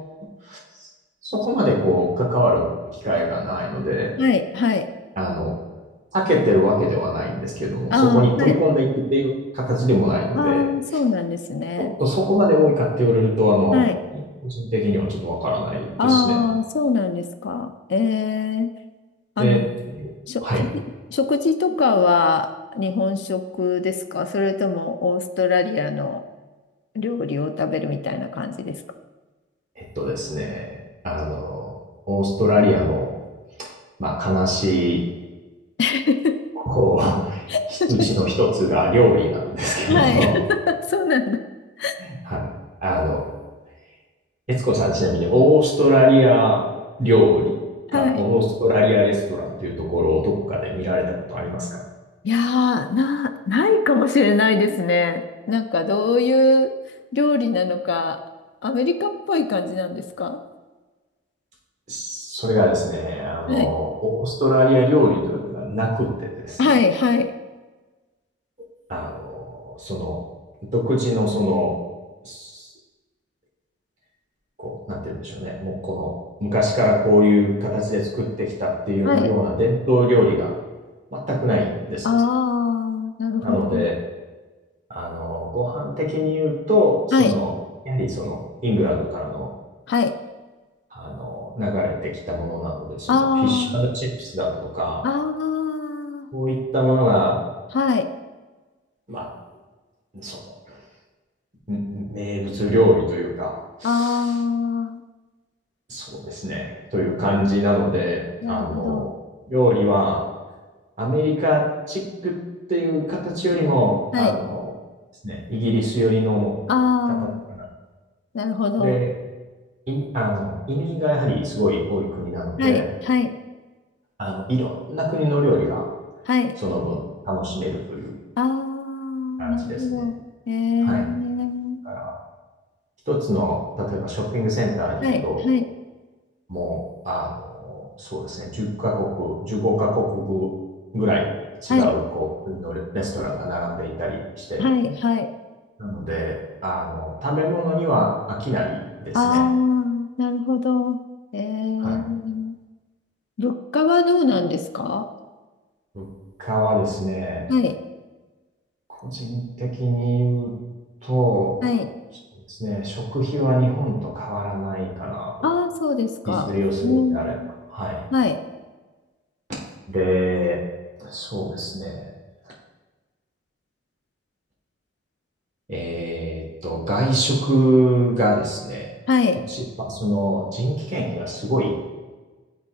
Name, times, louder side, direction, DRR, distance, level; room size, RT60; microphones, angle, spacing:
voice 1, 1.2-4.1 5.2-5.5 6.1-8.8 9.1-10.6 11.8-13.8 14.1-16.4 19.4-19.6 20.0-20.1 20.4-20.6 29.8-30.8 31.0-31.8 32.1-33.1 33.6-33.7 34.0-35.0 36.7-37.5 37.9-40.3 42.0-42.5 42.8-43.3 44.5-46.6 47.0-47.5 47.9-51.8 61.9-66.7 68.9-70.2 70.7-71.7 72.2-72.6 74.6-76.1 76.4-80.5 81.1-82.1 83.4-84.0 84.9-87.5 87.8-89.5 90.9-93.1 93.4-95.0 96.3-97.4 99.1-99.3 100.2-100.4 100.7-100.8 101.7-103.5 103.8-104.2 105.9-109.1 109.5-110.2 111.0-112.4 112.7-114.7 115.2-116.5 117.5-117.6 118.8-119.0 119.9-122.8 124.2-125.9 126.6-128.1 129.4-130.0 130.8-131.1 131.8-132.1 133.1-135.4 136.5-140.5 140.9-141.3 141.6-144.7 145.8-146.4 146.6-149.4 151.8-152.0 155.9-156.1 156.4-157.4 158.9-160.5 161.0-161.6 162.5-165.5 166.3-167.3 167.7-168.0 169.9-170.6 171.0-172.1 175.7-178.9 179.9-181.9, equal, 40° right, -2 dB, 1.3 m, -22 dB
voice 2, 4.2-4.9 7.9-8.5 10.4-11.9 13.7-14.0 16.0-18.7 19.4-19.6 20.3-20.8 21.1-26.2 26.9-28.8 35.8-36.4 37.5-38.1 39.9-41.4 41.8-42.0 47.9-48.2 52.2-56.7 57.1-58.2 58.6-60.4 63.5-63.7 66.6-67.3 79.1-79.3 82.0-83.9 87.1-87.4 89.9-90.1 93.1-93.8 95.0-96.3 97.7-98.1 103.8-105.0 108.4-109.1 114.1-114.4 116.7-117.4 118.3-119.0 122.6-123.4 126.3-126.6 128.4-130.2 130.5-131.8 135.0-135.7 141.7-142.0 144.6-145.3 149.1-151.0 151.3-152.6 153.4-155.1 157.5-157.8 161.6-161.9 165.4-166.5 166.8-167.5 168.1-168.4 179.1-179.4, left 4 dB, 65° left, 9 dB, 0.4 m, -21 dB
11.0 x 3.9 x 2.3 m, 1.2 s
head